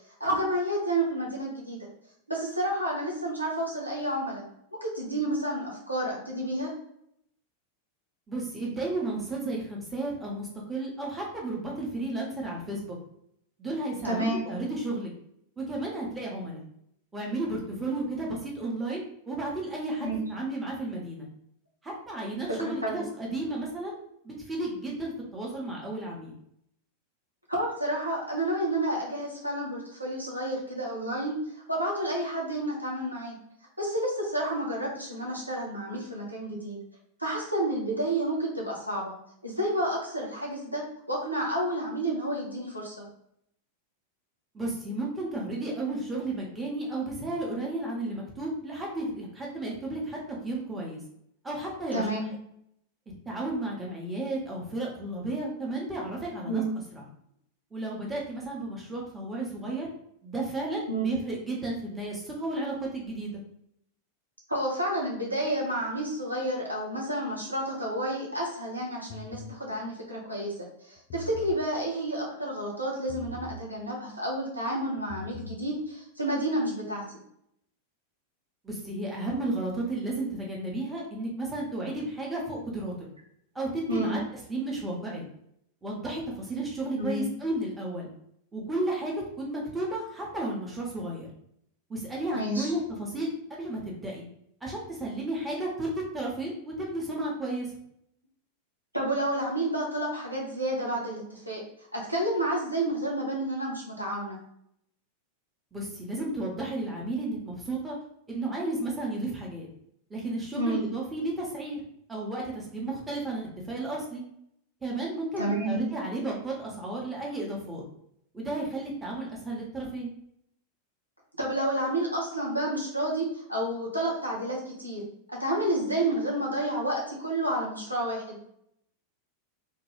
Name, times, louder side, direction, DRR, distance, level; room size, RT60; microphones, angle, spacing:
voice 1, 0.2-1.9 2.3-4.4 4.8-6.7 14.0-14.4 20.0-20.2 22.6-23.0 27.5-31.3 31.7-33.4 33.8-36.8 37.2-39.1 39.4-43.0 51.9-52.3 56.4-56.7 60.9-61.1 64.5-77.0 83.9-84.2 86.9-87.3 92.3-92.7 98.9-101.6 101.9-104.4 110.6-110.8 115.4-115.8 121.4-125.0 125.3-128.4, right 1 dB, 85° right, -3 dB, 1.0 m, -30 dB
voice 2, 8.3-13.0 13.6-15.1 15.6-16.6 17.1-21.3 21.8-24.0 24.2-26.3 44.5-51.0 51.4-52.1 53.2-56.6 56.9-57.0 57.7-59.9 60.2-63.4 78.6-82.9 83.5-84.2 84.5-85.2 85.8-88.1 88.5-91.3 91.9-94.2 94.6-97.7 105.7-108.0 108.3-109.7 110.1-111.8 112.1-114.2 114.8-117.8 118.3-120.1, right 2 dB, 10° right, -3 dB, 1.1 m, -33 dB
sound 1, 69.1-69.6 71.0-71.6 73.1-73.6 75.0-75.6, left 5 dB, 40° left, 0.5 m, -42 dB
3.2 x 2.9 x 3.2 m, 0.73 s
figure-of-eight pair, 90°, 0 cm